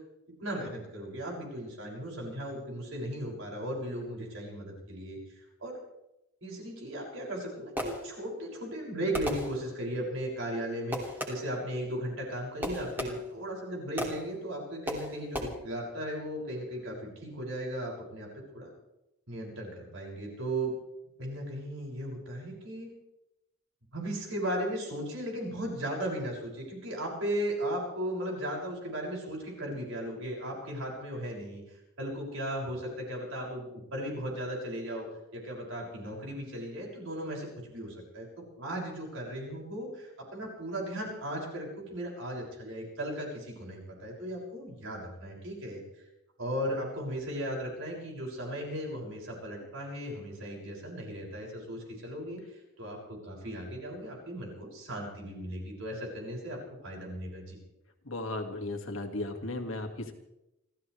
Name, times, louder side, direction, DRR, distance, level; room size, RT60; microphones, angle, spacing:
voice 1, 0.4-5.8 6.4-18.3 18.5-18.7 19.3-20.7 21.2-22.9 23.9-45.8 46.4-57.6, right 1 dB, 70° right, -1 dB, 6.7 m, -36 dB
Fireworks, 7.2-8.4 9.1-10.0 10.9-11.6 12.6-13.5 14.0-14.4 14.9-15.4, equal, 10° right, 2.9 m, -37 dB
voice 2, 58.0-60.1, left 2 dB, 75° left, 4 dB, 2.3 m, -35 dB
29.0 x 14.0 x 3.4 m, 0.90 s
head